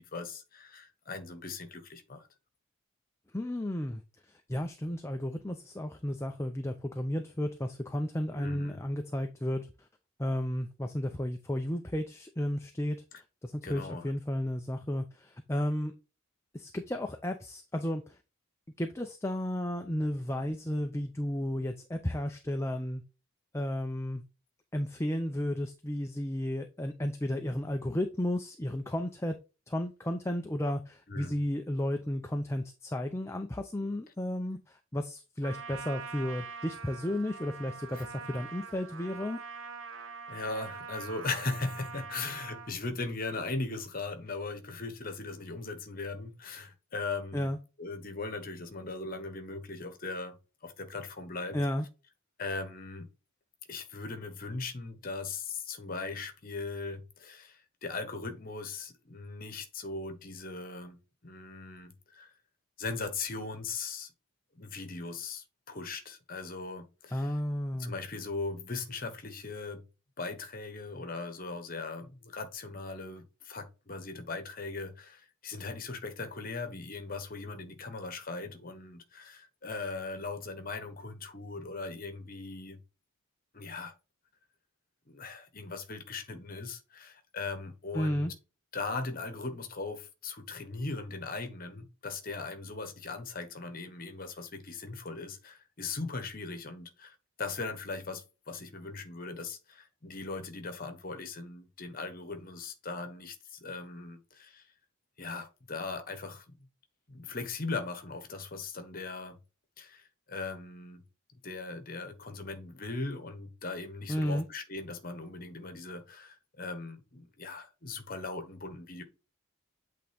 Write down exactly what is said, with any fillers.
was einen so 'n bisschen glücklich macht. Hm. Ja, stimmt. Algorithmus ist auch 'ne Sache, wie da programmiert wird, was für Content einem Mhm. angezeigt wird, ähm, was in der For For You-Page, ähm, steht. Das ist natürlich auf Genau. jeden Fall 'ne Sache. Ähm, es gibt ja auch Apps also, gibt es da 'ne Weise, wie du jetzt App-Herstellern, ähm, empfehlen würdest, wie sie en entweder ihren Algorithmus, ihren Content Ton Content oder wie Mhm. sie Leuten Content zeigen, anpassen, ähm, was vielleicht besser für dich persönlich oder vielleicht sogar besser für dein Umfeld wäre? Ja, also, ich würde denen gerne einiges raten, aber ich befürchte, dass sie das nicht umsetzen werden. Ähm, Ja. äh, die wollen natürlich, dass man da so lange wie möglich auf der auf der Plattform bleibt. Ja. Ähm, ich würde mir wünschen, dass zum Beispiel der Algorithmus nicht so diese, hm, Sensationsvideos pusht. Also, zum Ah. Beispiel so wissenschaftliche Beiträge oder so sehr rationale, faktenbasierte Beiträge, die sind halt nicht so spektakulär wie irgendwas, wo jemand in die Kamera schreit und, äh, laut seine Meinung kundtut oder irgendwie, ja irgendwas wild geschnitten ist. Ähm, Mhm. und da den Algorithmus drauf zu trainieren, den eigenen, dass der einem so was nicht anzeigt, sondern eben irgendwas, was wirklich sinnvoll ist, ist super schwierig. Und das wäre dann vielleicht was, was ich mir wünschen würde, dass die Leute, die da verantwortlich sind, den Algorithmus da nicht, ähm ja, da einfach flexibler machen auf das, was dann der ähm, der der Konsument will und da eben nicht so drauf Mhm. bestehen, dass man unbedingt immer diese, ähm, ja, super lauten, bunten Video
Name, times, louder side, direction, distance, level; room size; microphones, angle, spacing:
voice 1, 0.0-2.3 8.3-8.8 13.6-14.1 31.1-31.4 37.9-38.0 40.3-47.5 47.8-51.6 52.4-53.1 53.7-62.3 62.8-64.1 64.5-67.4 67.8-69.8 70.2-82.8 83.5-83.9 85.1-88.3 88.7-104.7 105.2-106.6 107.1-109.4 109.8-111.0 111.4-119.0, left 3 dB, 40° left, 1.1 m, -39 dB
voice 2, 3.3-4.0 4.3-9.9 10.2-15.9 16.5-18.2 18.8-23.0 23.5-24.2 24.7-29.4 29.7-39.4 47.3-47.6 51.5-51.9 67.1-68.0 87.9-88.3 114.1-114.5, left 1 dB, 10° left, 0.5 m, -33 dB
Trumpet, 35.4-42.7, right 5 dB, 60° right, 0.9 m, -44 dB
8.2 x 3.7 x 3.4 m
head